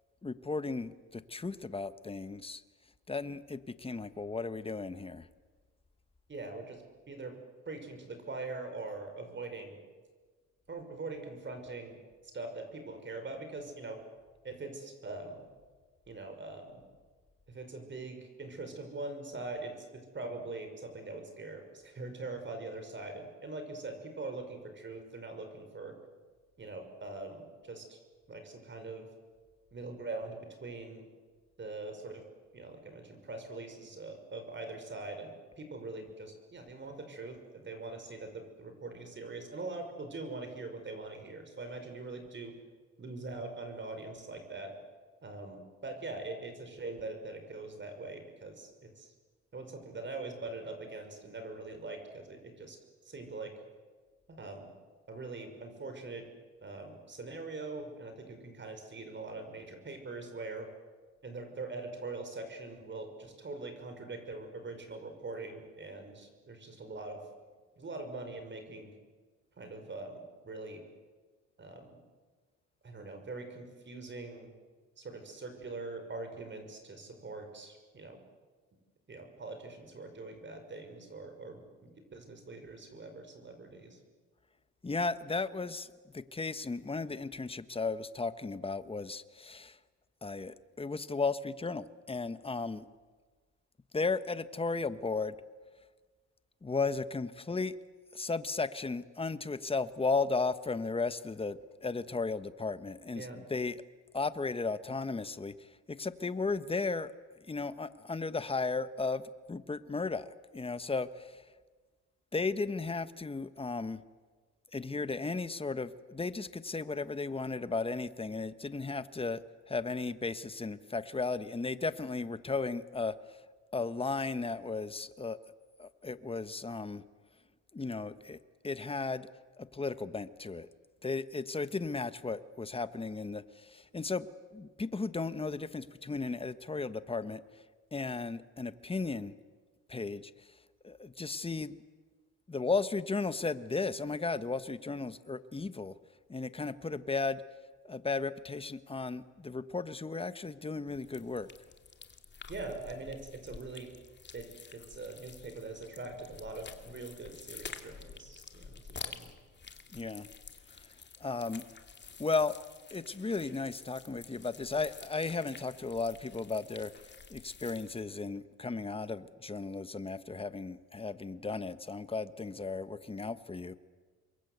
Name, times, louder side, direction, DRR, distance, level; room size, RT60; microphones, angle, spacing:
voice 1, 0.2-2.6 3.1-5.3 84.8-89.8 90.2-92.9 93.9-95.3 96.6-97.7 98.1-103.8 104.1-105.5 105.9-107.1 107.5-110.3 110.5-111.4 112.3-114.0 114.7-119.4 119.7-123.1 123.7-125.4 125.8-127.0 127.7-128.4 128.6-129.3 129.6-130.7 131.0-134.3 134.5-137.4 137.9-139.3 139.9-140.3 140.8-141.7 142.5-145.9 146.3-147.4 147.8-151.5 159.9-160.3 161.2-161.6 162.2-162.6 162.9-166.9 167.3-173.7, left 4 dB, 20° left, 13 dB, 1.2 m, -35 dB
voice 2, 6.3-7.3 7.7-9.8 10.7-12.0 12.3-14.0 14.4-15.5 16.1-16.8 17.5-19.7 20.1-25.9 26.6-28.0 28.3-29.1 29.7-31.1 31.6-32.2 32.5-42.5 43.0-44.7 45.2-49.1 49.5-52.8 53.0-53.5 54.3-54.7 55.1-56.2 56.6-60.7 61.2-67.2 67.8-68.9 69.6-70.8 71.6-72.0 72.8-74.5 75.0-78.2 79.1-84.0 103.1-103.4 152.5-153.2 153.4-153.9 154.3-159.3, right 3 dB, 40° right, 6 dB, 5.7 m, -43 dB
sound 1, 150.9-168.0, left 5 dB, 35° left, 2.3 m, -50 dB
28.0 x 23.0 x 8.2 m, 1.4 s
cardioid pair, 90°, 30 cm